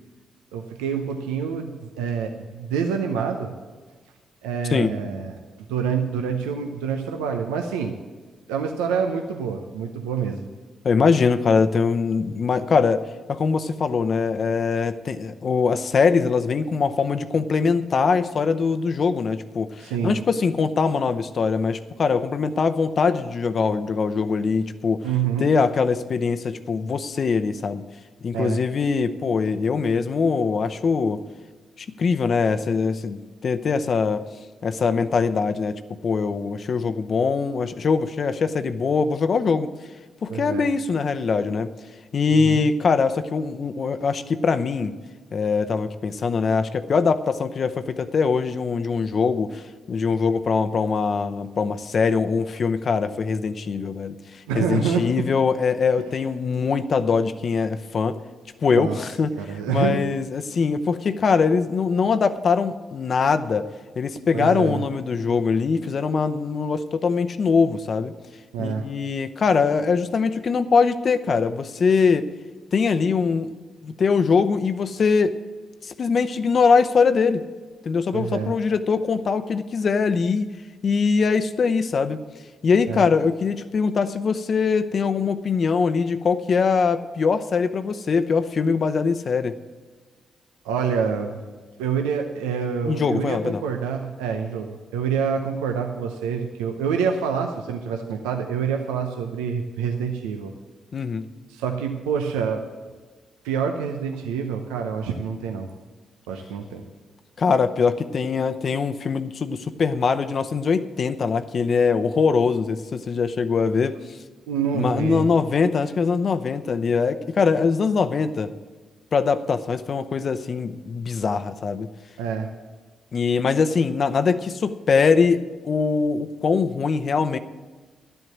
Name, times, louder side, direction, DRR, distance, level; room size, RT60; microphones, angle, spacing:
voice 1, 0.5-3.5 4.4-5.4 5.7-8.0 8.5-10.5 19.8-20.2 25.0-25.5 28.3-28.6 40.3-40.7 42.3-42.6 54.5-55.2 58.8-59.0 59.4-60.0 64.3-64.8 68.5-68.9 78.1-78.5 82.9-83.1 90.6-91.4 91.8-100.5 101.5-102.6 103.4-105.7 106.3-106.9 114.5-115.3 122.2-122.5, right 6 dB, 85° right, 4 dB, 0.7 m, -27 dB
voice 2, 10.8-13.0 13.3-25.1 25.4-27.8 28.2-31.2 31.8-34.2 34.6-39.7 40.2-41.7 42.1-45.0 45.3-54.2 54.5-58.1 58.6-59.3 59.7-63.7 64.0-68.1 68.6-72.3 72.7-73.5 73.8-75.4 75.8-77.4 77.8-80.5 80.8-82.2 82.6-89.6 92.8-93.6 100.9-101.3 107.4-113.9 114.7-118.5 119.1-121.9 123.1-127.4, left 5 dB, 55° left, 10 dB, 0.7 m, -22 dB
12.5 x 8.0 x 7.5 m, 1.4 s
hypercardioid pair, 45°, 0 cm